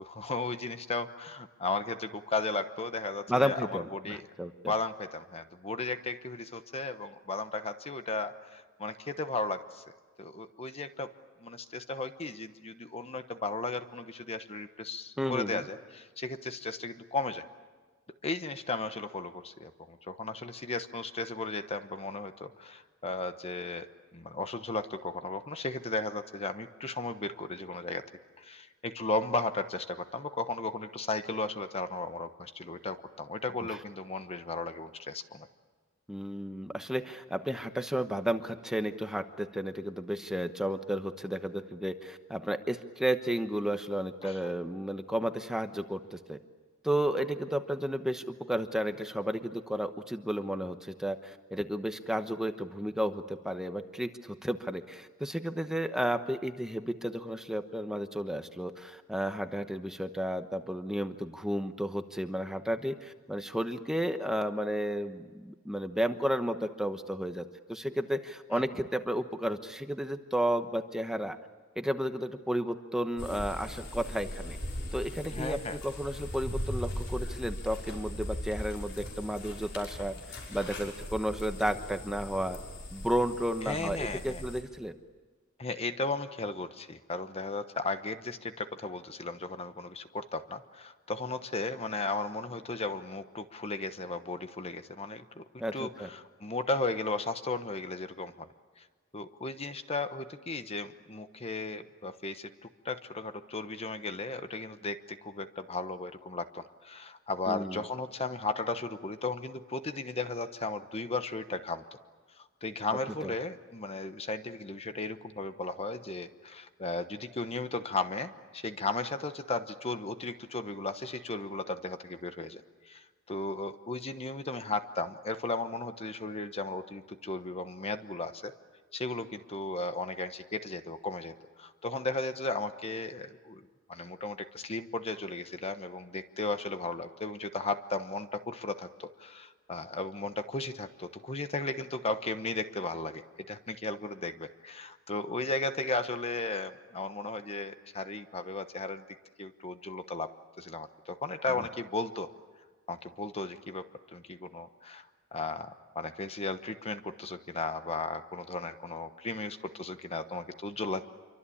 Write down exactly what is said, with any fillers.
ওই জিনিসটাও আমার ক্ষেত্রে খুব কাজে লাগতো। দেখা যাচ্ছে যে বাদাম আমার খাইতেন? বডি আচ্ছা, আচ্ছা। বাদাম খাইতাম। হ্যাঁ, তো বডির একটা এক্টিভিটিস হচ্ছে এবং বাদামটা খাচ্ছি ওইটা মানে খেতে ভালো লাগতেছে। তো ও ওই যে একটা মানে স্ট্রেসটা হয় কি যে যদি অন্য একটা ভালো লাগার কোনো কিছু দিয়ে আসলে রিপ্লেস হুম, করে হুম, দেয়া হুম। যায়, সেক্ষেত্রে স্ট্রেসটা কিন্তু কমে যায়। তো এই জিনিসটা আমি আসলে ফলো করছি এবং যখন আসলে সিরিয়াস কোনো স্ট্রেসে পড়ে যাইতাম বা মনে হইতো আ যে মানে অসহ্য লাগতো কখনো, কখনো সেক্ষেত্রে দেখা যাচ্ছে যে আমি একটু সময় বের করে যেকোনো জায়গা থেকে একটু লম্বা হাঁটার চেষ্টা করতাম বা কখনো, কখনো একটু সাইকেলও আসলে চালানোর আমার অভ্যাস ছিল। ওইটাও করতাম। ওইটা করলেও বাহ! কিন্তু মন বেশ ভালো লাগে এবং স্ট্রেস কমে। হুম, আসলে আপনি হাঁটার সময় বাদাম খাচ্ছেন, একটু হাঁটতেছেন। এটা কিন্তু বেশ অ্যা চমৎকার হচ্ছে। দেখা যাচ্ছে যে আপনার স্ট্রেচিং গুলো আসলে অনেকটা আ মানে কমাতে সাহায্য করতেছে। তো এটা কিন্তু আপনার জন্য বেশ উপকার হচ্ছে। আর এটা সবারই কিন্তু করা উচিত বলে মনে হচ্ছে। এটা এটা কিন্তু বেশ কার্যকরী একটা ভূমিকাও হতে পারে বা ট্রিকস হতে পারে। তো সেক্ষেত্রে যে আ আপনি এই যে হ্যাবিটটা যখন আসলে আপনার মাঝে চলে আসলো, আ হাঁটাহাঁটির বিষয়টা, তারপর নিয়মিত ঘুম তো হচ্ছেই। মানে হাঁটাহাঁটি মানে শরীরকে আ মানে মানে ব্যায়াম করার মতো একটা অবস্থা হয়ে যাচ্ছে। তো সেক্ষেত্রে হুম, অনেক হুম। ক্ষেত্রে আপনার উপকার হচ্ছে। সেক্ষেত্রে যে ত্বক বা চেহারা এটার প্রতি কিন্তু একটা পরিবর্তন আ আসার কথা এখানে। তো এখানে কি হ্যাঁ, আপনি হ্যাঁ। কখনো আসলে পরিবর্তন লক্ষ্য করেছিলেন? ত্বকের মধ্যে বা চেহারার মধ্যে একটা মাধুর্যতা আসা বা দেখা যাচ্ছে কোনো আসলে দাগ-টাগ না হওয়া, ব্রণ-ট্রণ না হ্যাঁ, হওয়া, হ্যাঁ, এটা কি হ্যাঁ। আসলে দেখেছিলেন? হ্যাঁ, এটাও আমি খেয়াল করছি। কারণ দেখা যাচ্ছে আগের যে স্টেটটার কথা বলতেছিলাম যখন আমি কোন কিছু করতাম না। তখন হচ্ছে মানে আমার মনে হইতো যে আমার মুখ-টুখ ফুলে গেছে বা বডি ফুলে গেছে। মানে একটু, একটু আচ্ছা, আচ্ছা। মোটা হয়ে গেলে বা স্বাস্থ্যবান হয়ে গেলে যেরকম হয়। তো ওই জিনিসটা হয়তো কি যে মুখে বা ফেইসে টুকটাক ছোটখাটো চর্বি জমে গেলে ওইটা কিন্তু দেখতে খুব একটা ভালো বা এরকম লাগতো না। আবার হুম। যখন হচ্ছে আমি হাঁটাটা শুরু করি তখন কিন্তু প্রতিদিনই দেখা যাচ্ছে আমার দুই বার শরীরটা ঘামতো। তো এই ঘামের আচ্ছা, আচ্ছা। ফলে মানে সায়েন্টিফিক্যালি বিষয়টা এরকম ভাবে বলা হয় যে আহ, যদি কেউ নিয়মিত ঘামে সেই ঘামের সাথে হচ্ছে তার যে চর্বি অতিরিক্ত চর্বিগুলো আছে সেই চর্বিগুলো তার দেহ থেকে বের হয়ে যায়। তো ও ওই যে নিয়মিত আমি হাঁটতাম, এর ফলে আমার মনে হতো যে শরীরের যে আমার অতিরিক্ত চর্বি বা মেদগুলো আছে, সেগুলো কিন্তু আ অনেকাংশে কেটে যাইত বা কমে যাইত। তখন দেখা যেত যে আমাকে অ্যা উ মানে মোটামুটি একটা স্লিম পর্যায়ে চলে গেছিলাম এবং দেখতেও আসলে ভালো লাগতো এবং যেহেতু হাঁটতাম মনটা ফুরফুরা থাকতো আ এবং মনটা খুশি থাকতো। তো খুশি থাকলে কিন্তু কাউকে এমনিই দেখতে ভাল লাগে। এটা আপনি খেয়াল করে দেখবেন। তো ওই জায়গা থেকে আসলে অ্যা আমার মনে হয় যে শারীরিকভাবে বা চেহারার দিক থেকে একটু ঔজ্জ্বল্যতা লাভ করতেছিলাম আরকি। তখন এটা বাহ! অনেকেই বলত। আমাকে বলত যে, "কি ব্যাপার? তুমি কি কোন আ মানে ফেসিয়াল ট্রিটমেন্ট করতেছো কিনা বা কোন ধরনের কোন ক্রিম ইউজ করতেছো কিনা? তোমাকে তো উজ্জ্বল লাগ"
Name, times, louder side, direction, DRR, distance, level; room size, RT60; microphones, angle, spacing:
voice 1, 0.0-4.2 4.7-9.8 10.2-11.1 11.4-17.4 18.2-23.9 24.1-28.0 28.4-35.5 44.2-44.5 68.5-68.6 75.3-75.8 83.6-84.4 85.6-95.4 95.7-98.5 98.8-98.9 99.1-102.5 102.8-111.8 112.4-128.5 128.9-133.6 133.9-143.2 143.5-149.0 149.4-150.3 150.6-152.3 152.9-153.8 154.1-161.1, left 3 dB, 30° left, 9 dB, 1.1 m, -35 dB
voice 2, 3.3-4.5 15.2-15.6 33.7-33.8 36.1-46.4 46.8-71.4 71.8-74.6 74.9-80.1 80.5-82.6 82.9-84.9 95.6-96.1 107.5-107.8, equal, 5° right, 7 dB, 1.0 m, -32 dB
sound 1, 73.2-84.6, left 1 dB, 65° left, 6.2 m, -39 dB
27.0 x 24.0 x 8.6 m, 1.4 s
head